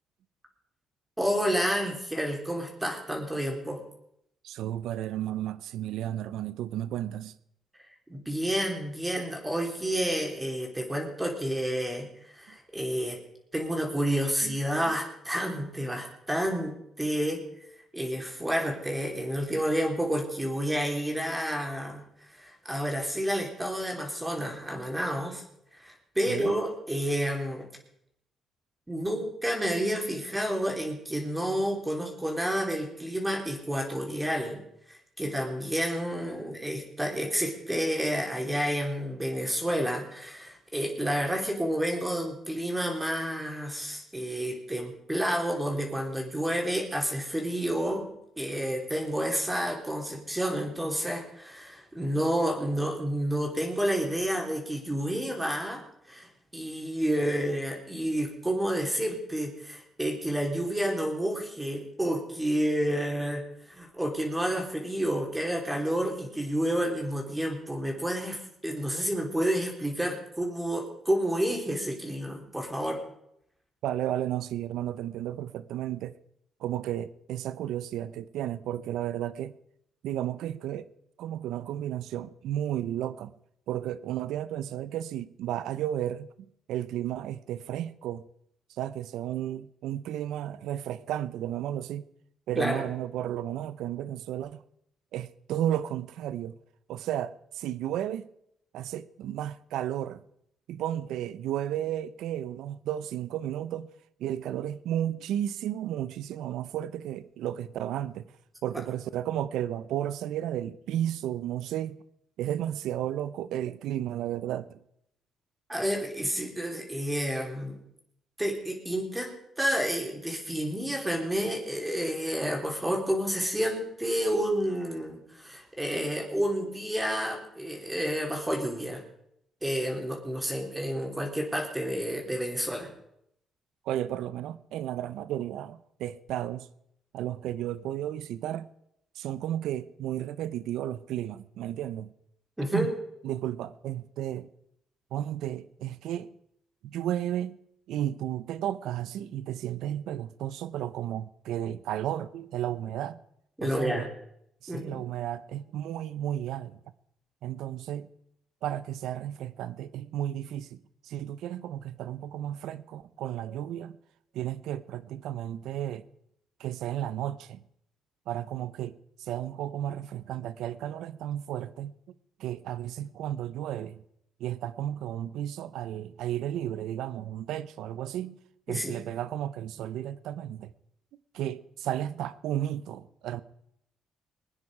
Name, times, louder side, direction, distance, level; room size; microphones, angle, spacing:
voice 1, 1.2-3.8 8.1-13.2 13.5-17.4 17.9-25.4 25.7-27.7 28.9-34.6 34.9-48.1 48.4-63.4 63.7-73.0 92.6-92.9 115.7-117.8 118.4-129.0 129.6-132.9 142.6-142.9 153.6-154.1 154.7-155.0 178.7-179.0, equal, 10° right, 3.4 m, -30 dB
voice 2, 4.4-7.3 14.4-14.6 14.8-14.9 26.3-26.5 73.8-76.1 76.6-79.5 80.0-80.9 81.2-83.3 83.7-86.3 86.7-88.2 88.8-92.0 92.5-94.6 95.1-96.5 96.9-98.3 98.7-100.2 100.7-103.9 104.2-108.3 108.6-112.0 112.4-114.8 133.9-136.7 137.1-138.7 139.2-142.1 142.7-142.9 143.2-144.5 145.1-146.3 146.8-147.6 147.9-153.2 153.6-154.1 154.6-156.8 157.4-158.1 158.6-163.9 164.3-166.0 166.6-167.6 168.3-171.9 172.4-174.0 174.4-178.4 178.7-180.7 181.3-183.4, right 11 dB, 85° right, 0.6 m, -33 dB
21.0 x 9.6 x 5.0 m
cardioid pair, 90°, 0 cm